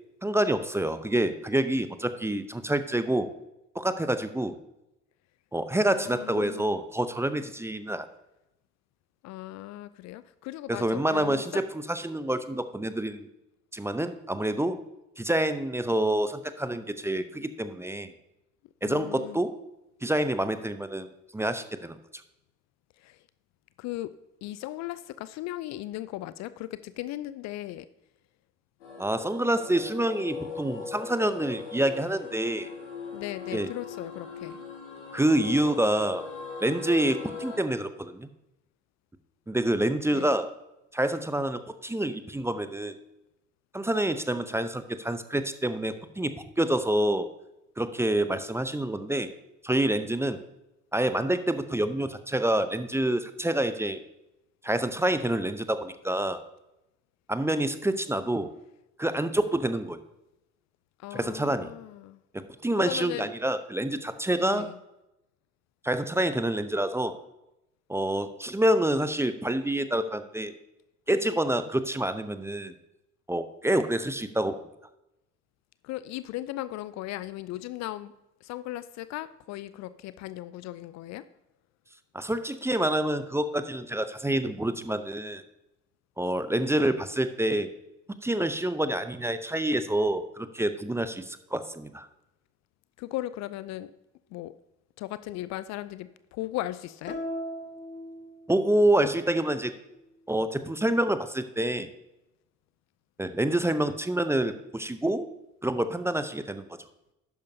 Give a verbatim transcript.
상관이 없어요. 그게 가격이 어차피 정찰제고 똑같아 가지고 어 해가 지났다고 해서 더 저렴해지지는 않아요. 아 그래요? 그리고 그래서 맞아. 웬만하면 어 사 신제품 사시는 걸 좀 더 권해 드리지만은 아무래도 디자인에서 선택하는 게 제일 크기 때문에 예전 음. 것도 디자인이 마음에 들면은 구매하시게 되는 거죠. 그 이 선글라스가 수명이 있는 거 맞아요? 그렇게 듣긴 했는데 아 선글라스의 수명이 보통 삼사 년을 이야기하는데 네네. 이게 들었어요 그렇게. 그 이유가 렌즈의 코팅 때문에 그렇거든요. 근데 그 네. 렌즈가 자외선 차단하는 코팅을 입힌 거면은 삼사 년이 지나면 자연스럽게 잔 스크래치 때문에 코팅이 벗겨져서 그렇게 말씀하시는 건데 저희 렌즈는 아예 만들 때부터 염료 자체가 렌즈 자체가 이제 자외선 차단이 되는 렌즈다 보니까 앞면이 스크래치 나도 그 안쪽도 되는 거예요. 자외선 차단이. 아. 그냥 코팅만 씌운 게 그러면은 아니라 그 렌즈 네. 자체가 자외선 차단이 되는 렌즈라서 어 수명은 사실 관리에 따라 다른데 깨지거나 그렇지만 않으면은 어 꽤 오래 쓸 수 있다고 봅니다. 그럼 이 브랜드만 그런 거예요? 아니면 요즘 나온 선글라스가 거의 그렇게 반영구적인 거예요? 아 솔직히 말하면 그것까지는 제가 자세히는 모르지만은 어 렌즈를 봤을 때 코팅을 씌운 거냐 아니냐의 차이에서 그렇게 구분할 수 있을 것 같습니다. 그거를 그러면은 뭐 저 같은 일반 사람들이 보고 알 수 있어요? 보고 알 수 있다기보다는 이제 어 제품 설명을 봤을 때 네 렌즈 설명 측면을 보시고 그런 걸 판단하시게 되는 거죠.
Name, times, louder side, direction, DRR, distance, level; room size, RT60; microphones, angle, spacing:
voice 1, 0.2-3.3 3.7-4.6 5.5-8.1 10.7-13.3 13.7-14.8 15.2-18.1 18.8-19.5 20.0-21.1 21.3-22.0 29.0-32.7 33.5-33.7 35.1-36.3 36.6-38.3 39.5-40.5 40.9-42.9 43.7-47.3 47.8-49.3 49.6-50.4 50.9-54.0 54.6-56.4 57.3-58.5 59.0-60.0 61.1-61.7 62.3-64.7 65.8-67.1 67.9-70.5 71.1-72.7 73.3-74.6 82.1-85.4 86.2-87.7 88.2-92.1 98.5-99.7 100.3-101.9 103.2-105.3 105.6-106.6, right 1 dB, 5° right, 11 dB, 0.6 m, -27 dB
voice 2, 5.9-6.7 9.2-11.6 18.8-19.4 23.0-23.2 23.8-24.1 24.4-27.9 33.1-34.6 40.1-40.3 61.0-62.2 62.8-63.3 64.4-64.8 75.8-78.1 78.4-81.2 93.0-93.9 94.3-94.5 95.0-97.2, left 15 dB, 45° left, 15 dB, 0.5 m, -37 dB
sound 1, 28.8-37.6, left 5 dB, 75° left, 2.5 m, -40 dB
sound 2, 97.1-98.9, equal, 30° left, 2.0 m, -37 dB
11.5 x 9.2 x 2.7 m, 0.91 s
figure-of-eight pair, 55°, 37 cm